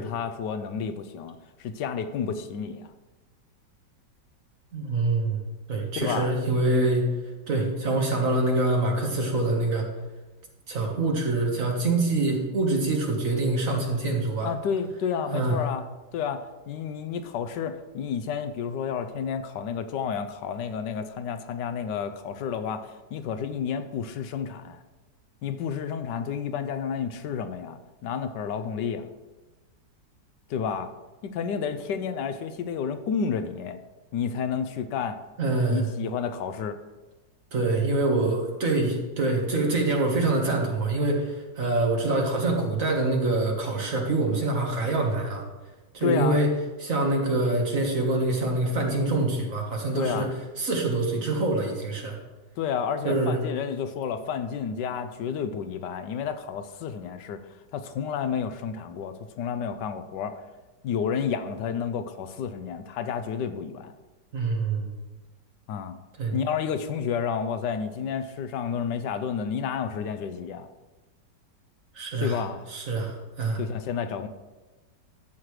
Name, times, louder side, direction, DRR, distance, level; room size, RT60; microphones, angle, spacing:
voice 1, 0.0-2.9 5.9-6.3 14.4-15.9 16.1-24.8 25.4-29.1 30.5-30.9 31.2-33.8 34.1-35.2 35.7-36.8 46.0-46.4 49.9-50.3 52.6-60.4 60.8-63.9 65.7-66.0 66.3-70.7 72.2-72.6 73.6-74.3, left 7 dB, 75° left, 10 dB, 1.2 m, -30 dB
voice 2, 4.7-5.4 5.7-7.1 7.5-9.9 10.7-14.5 15.3-15.6 35.4-36.0 37.5-45.4 45.9-46.5 46.8-50.3 50.6-52.2 53.0-53.4 64.3-64.9 66.2-66.4 71.9-72.4 72.7-73.6, right 2 dB, 50° right, 1 dB, 1.8 m, -25 dB
13.0 x 7.6 x 3.2 m, 1.2 s
omnidirectional pair, 1.9 m